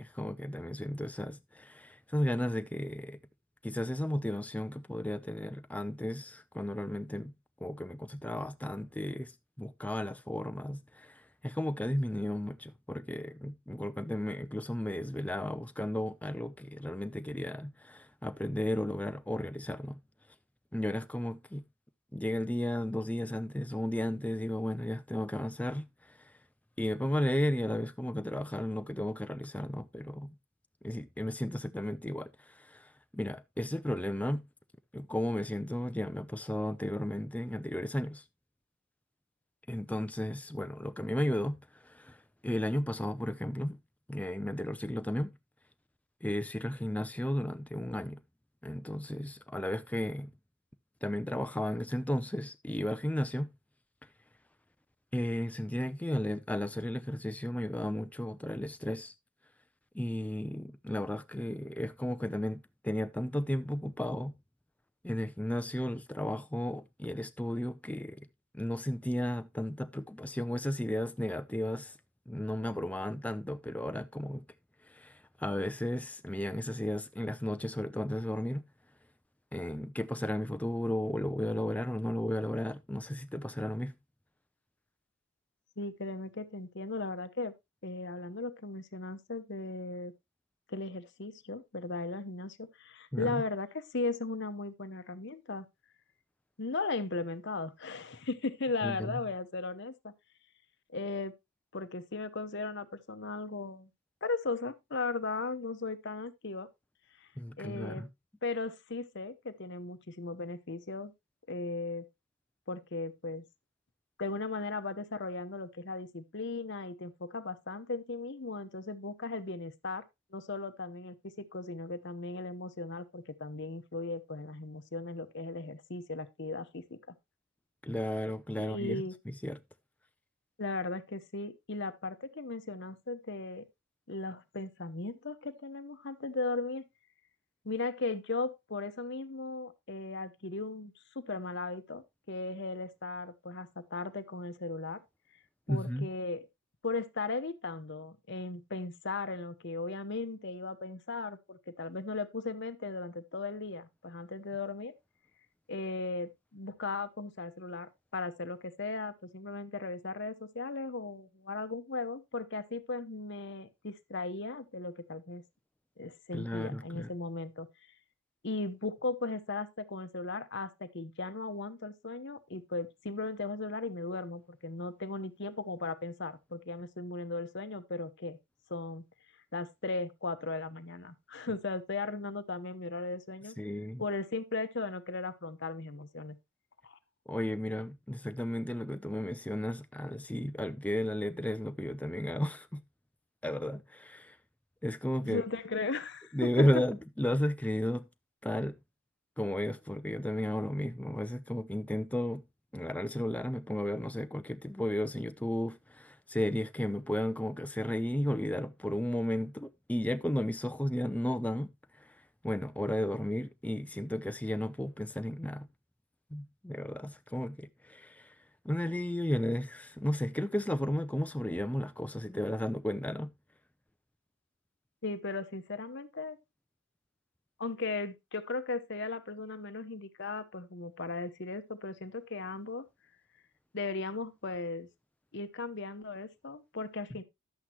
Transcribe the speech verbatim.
Es como que también siento esas, esas ganas de que quizás esa motivación que podría tener antes, cuando realmente como que me concentraba bastante, es- buscaba las formas, es como que ha disminuido mucho, porque colocante me- incluso me desvelaba buscando algo que realmente quería aprender o lograr o realizar, ¿no? Y ahora es como que llega el día, dos días antes o un día antes, digo, bueno, ya tengo que avanzar. Y me pongo a leer y a la vez como que a trabajar en lo que tengo que realizar, ¿no? Pero sí, me siento exactamente igual. Mira, este problema, cómo me siento, ya me ha pasado anteriormente en anteriores años. Entonces, bueno, lo que a mí me ayudó, el año pasado, por ejemplo, eh, en mi anterior ciclo también, es ir al gimnasio durante un año. Entonces, a la vez que también trabajaba en ese entonces y iba al gimnasio, eh, sentía que al, al hacer el ejercicio me ayudaba mucho para el estrés. Y la verdad es que es como que también tenía tanto tiempo ocupado en el gimnasio, el trabajo y el estudio que no sentía tanta preocupación o esas ideas negativas no me abrumaban tanto, pero ahora como que a veces me llegan esas ideas en las noches, sobre todo antes de dormir, en qué pasará en mi futuro, o lo voy a lograr o no lo voy a lograr, no sé si te pasará lo mismo. Sí, créeme que te entiendo. La verdad que eh, hablando de lo que mencionaste de, del ejercicio, ¿verdad? El gimnasio, la Claro. verdad que sí, esa es una muy buena herramienta. No la he implementado, la verdad, Ya. voy a ser honesta, eh, porque sí me considero una persona algo perezosa, la verdad, no soy tan activa, Mm, eh, claro. pero sí sé que tiene muchísimos beneficios, eh, porque pues de alguna manera vas desarrollando lo que es la disciplina y te enfocas bastante en ti mismo, entonces buscas el bienestar, no solo también el físico, sino que también el emocional, porque también influye pues en las emociones lo que es el ejercicio, la actividad física. Claro, claro, y eso es Y muy cierto. la verdad es que sí. Y la parte que mencionaste de los pensamientos que tenemos antes de dormir, mira que yo por eso mismo eh, adquirí un súper mal hábito, que es el estar pues hasta tarde con el celular, Ujú. porque por estar evitando en pensar en lo que obviamente iba a pensar, porque tal vez no le puse en mente durante todo el día, pues antes de dormir, eh, buscaba pues usar el celular para hacer lo que sea, pues simplemente revisar redes sociales o jugar algún juego, porque así pues me distraía de lo que tal vez eh, sentía Claro, en ese claro. momento. Y busco pues estar hasta con el celular hasta que ya no aguanto el sueño y pues simplemente dejo el celular y me duermo porque no tengo ni tiempo como para pensar, porque ya me estoy muriendo del sueño, pero ¿qué? Son las tres cuatro de la mañana. O sea, estoy arruinando también mi horario de sueño Sí. por el simple hecho de no querer afrontar mis emociones. Oye, mira, exactamente lo que tú me mencionas, así al pie de la letra es lo que yo también hago, la verdad. Es como que, No te creo. de verdad, lo has escrito tal como es, porque yo también hago lo mismo. A veces como que intento agarrar el celular, me pongo a ver, no sé, cualquier tipo de videos en YouTube, series que me puedan como que hacer reír y olvidar por un momento, y ya cuando mis ojos ya no dan, bueno, hora de dormir, y siento que así ya no puedo pensar en nada, de verdad. Es como que... Un alivio y a la vez, no sé, creo que es la forma de cómo sobrellevamos las cosas y te vas dando cuenta, ¿no? Sí, pero sinceramente, aunque yo creo que sería la persona menos indicada pues como para decir esto, pero siento que ambos deberíamos pues ir cambiando esto porque al fin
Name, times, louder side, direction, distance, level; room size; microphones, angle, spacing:
voice 1, 0.0-3.2 3.6-7.3 7.6-20.0 20.7-21.7 22.1-26.3 26.8-30.3 30.8-34.4 34.9-38.2 39.7-41.6 41.8-42.2 42.4-43.8 44.1-45.3 46.2-48.2 48.6-50.3 51.0-53.5 55.1-59.1 59.9-64.3 65.0-68.3 68.5-72.0 72.3-74.4 74.8-78.7 79.5-83.9 93.1-93.4 98.8-99.2 107.4-108.1 127.8-129.6 145.7-146.1 166.3-167.1 183.6-184.0 187.3-192.8 193.4-194.4 194.8-195.4 196.3-198.1 198.4-198.8 199.4-202.4 202.7-211.7 212.0-212.2 212.4-215.7 216.3-218.4 218.6-223.3, left 1 dB, 5° left, 0.4 m, -34 dB
voice 2, 85.8-87.5 87.8-90.1 90.7-95.7 96.6-100.1 100.9-101.3 101.7-103.9 104.2-106.7 107.6-108.0 108.4-111.1 111.5-112.0 112.7-113.4 114.2-120.0 120.3-121.2 121.5-127.1 128.6-129.1 130.6-133.6 134.1-136.8 137.6-145.0 145.7-146.4 146.8-154.9 155.7-165.4 166.0-167.7 168.4-178.4 178.7-179.0 179.5-183.6 184.0-186.4 186.8-187.0 195.2-196.6 225.0-226.4 227.6-232.9 233.7-234.9 235.3-237.2, left 3 dB, 50° left, 0.8 m, -37 dB
11.5 x 8.0 x 2.9 m
head